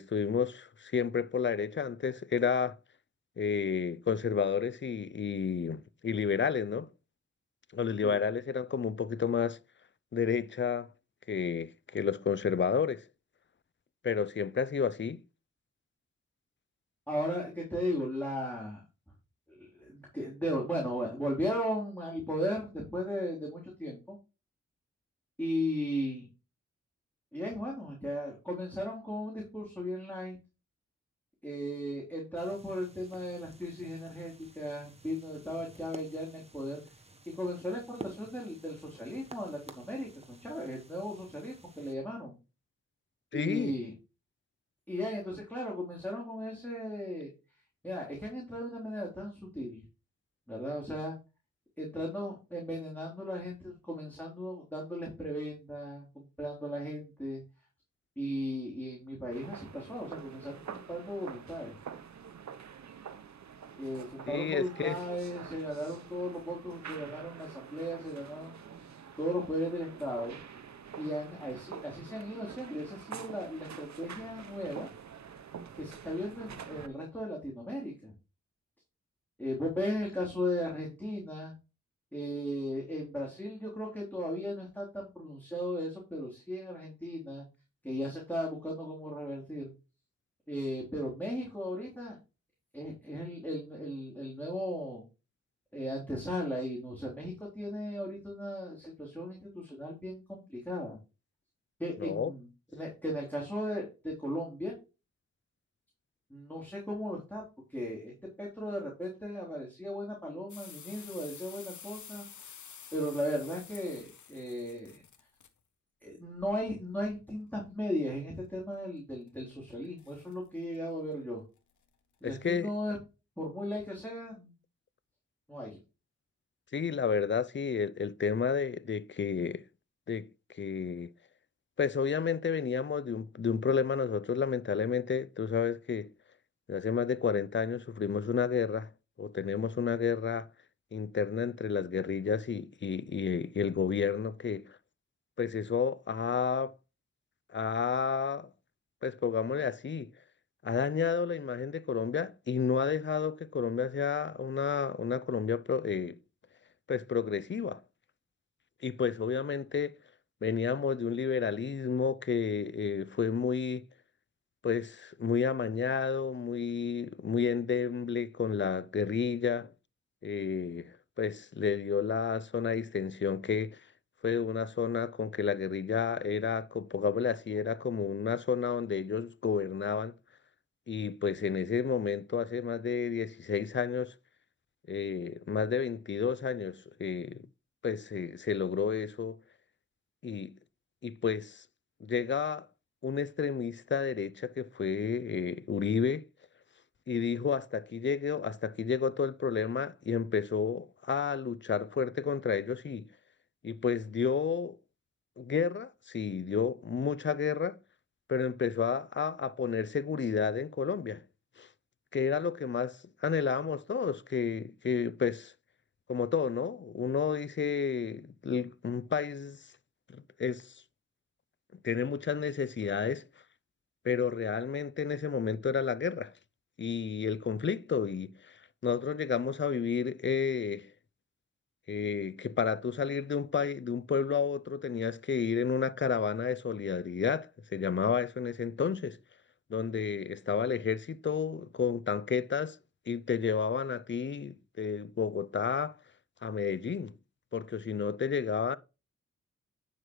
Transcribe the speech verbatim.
estuvimos siempre por la derecha. Antes era eh, conservadores y, y, y liberales, ¿no? O los Sí, liberales eran como un poquito más derecha que, que los conservadores, pero siempre ha sido así. ahora, ¿qué te digo? La, que- de- bueno, bueno, volvieron al poder después de, de mucho tiempo y, y ahí, bueno, ya comenzaron con un discurso bien light, eh, entraron por el tema de las crisis energéticas, vino, estaba Chávez ya en el poder y comenzó la exportación del, del socialismo en Latinoamérica con Chávez, el nuevo socialismo que le llamaron. Sí, Y, y ya, entonces, claro, comenzaron con ese, mira, es que han entrado de una manera tan sutil, ¿verdad? O sea, entrando, envenenando a la gente, comenzando dándoles preventa, comprando a la gente, y, y en mi país así pasó, o sea, comenzaron comprando voluntades. Eh, compraron sí, es que voluntades, se ganaron todos los votos, se ganaron la asamblea, se ganaron todos los poderes del Estado, y han- así, así se han ido haciendo, y esa ha sido la, la estrategia nueva que se está viendo en, en el resto de Latinoamérica. Eh, vos ves el caso de Argentina, eh, en Brasil yo creo que todavía no está tan pronunciado eso, pero sí en Argentina, que ya se está buscando cómo revertir. Eh, pero México ahorita es, es el, el- el- el nuevo eh, antesala y no, o sea, México tiene ahorita una situación institucional bien complicada. Que no, en, en el que en el caso de, de Colombia, no sé cómo lo está, porque este Petro de repente aparecía buena paloma, el ministro decía buenas cosas, pero la verdad es que eh, eh, no hay, no hay tintas medias en este tema del, del, del socialismo, eso es lo que he llegado a ver yo. De es aquí que no es, por muy ley que sea, no hay. sí, la verdad sí, el, el tema de, de que, de que, pues obviamente veníamos de un, de un problema nosotros, lamentablemente, tú sabes que desde hace más de cuarenta años sufrimos una guerra o tenemos una guerra interna entre las guerrillas y, y, y- y el gobierno que, pues eso ha, ha, pues pongámosle así, ha dañado la imagen de Colombia y no ha dejado que Colombia sea una, una Colombia pro- eh, pues progresiva. Y pues obviamente veníamos de un liberalismo que eh, fue muy, pues muy amañado, muy, muy endeble con la guerrilla, eh, pues le dio la zona de distensión que fue una zona con que la guerrilla era, co- pongámosle así, era como una zona donde ellos gobernaban y pues en ese momento, hace más de dieciséis años, eh, más de veintidós años, eh, pues se se logró eso y, y pues llega un extremista derecha que fue eh, Uribe y dijo hasta aquí llegó, hasta aquí llegó todo el problema y empezó a luchar fuerte contra ellos y, y pues dio guerra, sí, dio mucha guerra, pero empezó a, a, a poner seguridad en Colombia, que era lo que más anhelábamos todos, que, que pues como todo, ¿no? Uno dice, "El- un país es, tiene muchas necesidades, pero realmente en ese momento era la guerra y el conflicto y nosotros llegamos a vivir eh, eh, que para tú salir de un país, de un pueblo a otro tenías que ir en una caravana de solidaridad, se llamaba eso en ese entonces, donde estaba el ejército con tanquetas y te llevaban a ti de Bogotá a Medellín, porque si no te llegaba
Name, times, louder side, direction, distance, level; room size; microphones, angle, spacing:
voice 1, 0.0-2.8 3.4-6.9 7.7-9.6 10.1-10.9 11.3-13.0 14.0-15.2 43.3-43.7 64.3-65.0 102.0-102.3 122.2-122.7 126.7-129.6 130.1-130.3 130.5-131.1 131.8-136.1 136.7-138.9 139.2-140.5 140.9-144.8 145.4-146.7 147.5-148.5 149.0-150.1 150.6-156.1 156.9-157.8 158.8-159.9 160.4-163.8 164.6-169.7 170.2-173.8 174.2-180.1 180.9-184.1 184.9-187.4 187.8-189.4 190.2-190.5 191.0-191.6 192.0-192.7 193.0-196.2 197.1-203.1 203.6-204.8 205.4-207.8 208.3-211.2 211.6-211.7 212.1-215.5 216.1-219.6 220.1-220.7 221.7-223.2 224.0-226.3 226.8-230.9 231.9-239.2 239.7-242.8 243.1-246.0 246.4-247.2 247.5-248.8, left 6 dB, 40° left, 0.6 m, -31 dB
voice 2, 17.1-18.8 19.5-24.2 25.4-26.3 27.3-30.4 31.4-36.8 37.3-42.4 43.3-43.9 44.9-47.3 47.8-49.8 50.5-51.1 51.8-57.4 58.2-61.8 63.8-68.6 69.2-70.4 71.0-74.9 75.8-78.1 79.4-81.5 82.1-87.4 87.8-89.7 90.5-92.2 92.7-95.0 95.7-101.0 101.8-102.5 102.7-104.7 106.3-107.4 107.7-108.1 108.4-112.5 112.9-115.0 116.0-121.4 122.2-123.0 123.4-124.5 125.5-125.8, equal, 5° left, 3.8 m, -36 dB
sound 1, 32.4-42.0, right 2 dB, 20° right, 1.6 m, -52 dB
sound 2, 59.3-76.9, right 7 dB, 70° right, 0.9 m, -47 dB
sound 3, 110.5-115.5 116.4-117.1 118.7-118.8 119.3-119.7 120.0-120.3 120.7-120.8 121.1-121.2 121.7-121.8 122.3-122.5, left 8 dB, 85° left, 1.0 m, -50 dB
9.4 x 6.3 x 3.2 m
cardioid pair, 45°, 29 cm